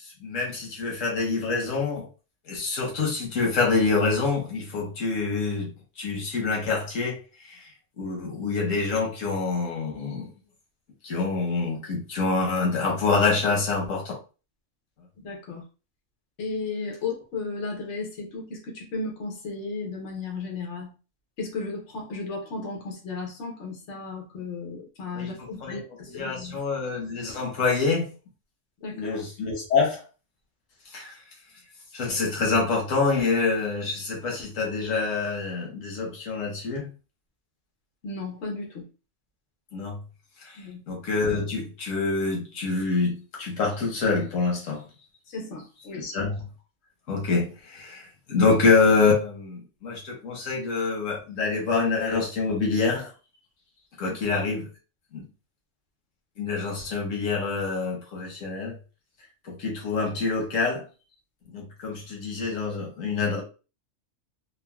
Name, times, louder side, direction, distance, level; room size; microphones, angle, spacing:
voice 1, 0.0-2.1 2.5-5.7 6.0-7.2 7.4-7.7 8.0-10.3 11.0-14.2 25.1-25.3 25.6-25.8 26.1-28.1 28.9-30.0 30.9-31.2 31.9-36.9 39.7-40.0 40.4-40.6 40.9-44.9 45.9-46.4 47.1-53.1 54.0-54.7 55.1-55.3 56.4-58.7 59.4-60.8 61.5-63.4, left 4 dB, 85° left, 1.3 m, -26 dB
voice 2, 15.2-15.6 16.4-20.9 21.4-26.6 28.8-29.2 38.0-38.9 40.6-40.8 45.3-46.1, left 3 dB, 65° left, 1.2 m, -34 dB
3.8 x 2.1 x 2.2 m
omnidirectional pair, 1.3 m